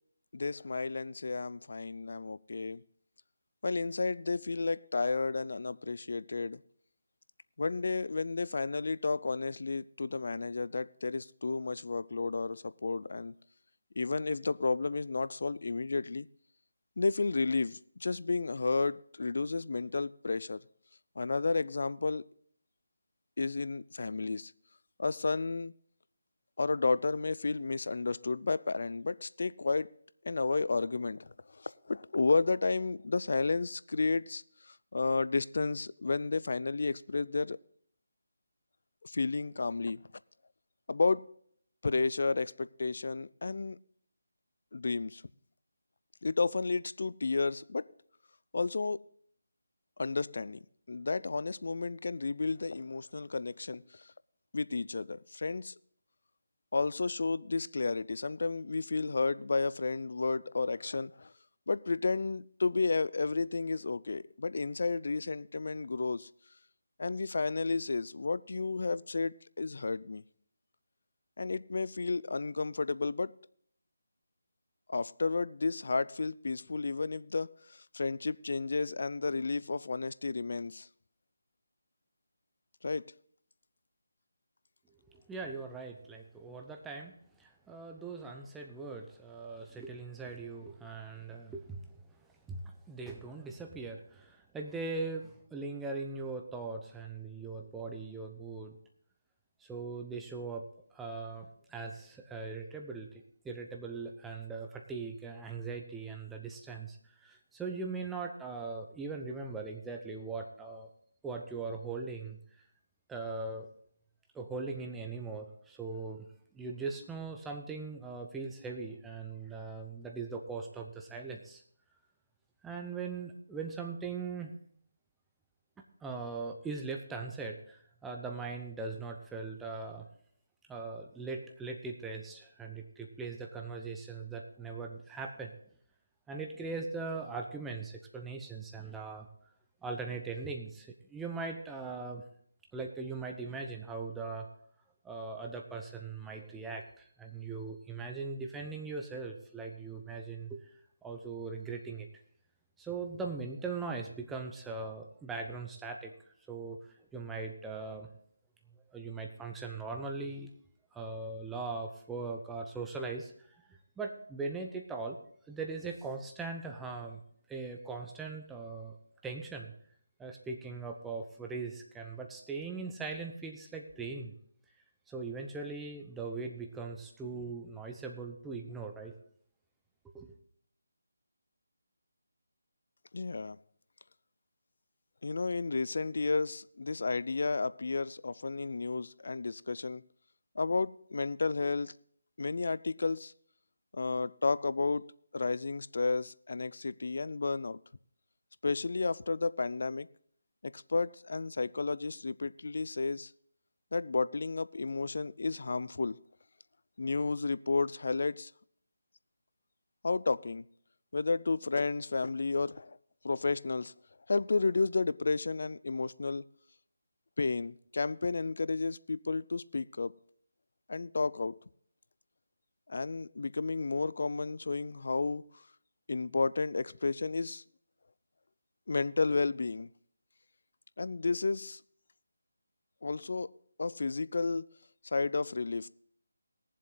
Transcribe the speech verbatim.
They smile and say, I'm fine, I'm okay. While inside they feel like tired and unappreciated. One day, when they finally talk honestly to the manager that there is too much workload or support, and even if the problem is not solved immediately, they feel relief. Just being heard reduces mental pressure. Another example is in families. A son or a daughter may feel misunderstood by parent but stay quiet and avoid argument. But over the time, the silence creates uh, distance. When they finally express their feeling calmly about pressure, expectation, and dreams. It often leads to tears, but also understanding. That honest moment can rebuild the emotional connection with each other. Friends also show this clarity. Sometimes we feel hurt by a friend, word, or action, but pretend to be ev- everything is okay. But inside, resentment grows, and we finally says, "What you have said is hurt me," and it may feel uncomfortable, but afterward, this heart feels peaceful even if the friendship changes and the relief of honesty remains. Right? Yeah, you're right. Like over the time, uh, those unsaid words uh, settle inside you, and uh, they don't disappear. Like they linger in your thoughts and your body, your mood. So they show up uh, as uh, irritability, irritable and uh, fatigue, anxiety, and the distance. So you may not uh, even remember exactly what uh, what you are holding uh, holding in anymore. So you just know something uh, feels heavy, and um, that is the cost of the silence. And when when something uh, is left unsaid, uh, the mind does not feel uh, uh, let let it rest, and it replaces the conversations that never happen, and it creates the arguments, explanations, and uh, alternate endings. You might uh, like you might imagine how the uh, other person might react, and you imagine defending yourself, like you imagine also regretting it. So the mental noise becomes uh, background static. So you might uh, you might function normally, uh, laugh, work, or socialize, but beneath it all there is a constant uh, a constant uh, tension. Uh, speaking up of risk, and but staying in silent feels like draining. So eventually the weight becomes too noticeable to ignore, right? Yeah. You know, in recent years, this idea appears often in news and discussion about mental health. Many articles uh, talk about rising stress, anxiety, and burnout. Especially after the pandemic, experts and psychologists repeatedly says that bottling up emotion is harmful. News reports highlights how talking, whether to friends, family, or professionals, help to reduce the depression and emotional pain. Campaign encourages people to speak up and talk out, and becoming more common, showing how important expression is mental well-being. And this is also a physical side of relief.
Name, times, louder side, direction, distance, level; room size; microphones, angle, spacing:
voice 1, 0.3-2.8 3.6-6.6 7.6-13.3 14.0-16.3 17.0-20.6 21.2-22.2 23.4-24.5 25.0-25.7 26.6-29.9 30.2-37.6 39.0-40.0 40.9-41.3 41.8-43.8 44.7-45.2 46.2-47.9 48.5-49.0 50.0-50.6 50.9-54.0 54.5-55.7 56.7-61.3 61.7-66.3 67.0-70.2 71.4-73.3 74.9-80.9 82.8-83.0 183.1-183.6 185.2-190.0 190.6-191.9 192.4-193.3 193.9-197.8 198.6-200.1 200.7-203.3 203.9-206.2 207.0-208.5 210.0-210.6 211.1-213.0 213.2-213.9 214.3-216.5 217.4-220.1 220.9-221.6 222.9-225.5 226.1-227.6 228.9-229.9 231.0-231.8 233.0-233.5 233.8-234.7 235.1-235.9, left 3 dB, 60° left, 0.4 m, -32 dB
voice 2, 85.1-92.2 92.5-98.7 99.6-100.7 100.9-110.9 111.2-112.4 113.1-113.7 114.3-116.3 116.5-121.6 122.6-124.6 126.0-130.1 130.7-135.6 136.3-139.3 139.8-142.2 142.7-144.5 145.0-150.7 151.0-152.1 152.8-156.1 156.5-158.1 158.9-160.5 160.9-165.2 165.5-167.2 167.5-169.0 169.2-169.7 170.2-174.3 175.1-179.1 180.1-180.3, right 4 dB, 5° right, 0.9 m, -40 dB
19.5 x 7.4 x 3.9 m
figure-of-eight pair, 165°, 0 cm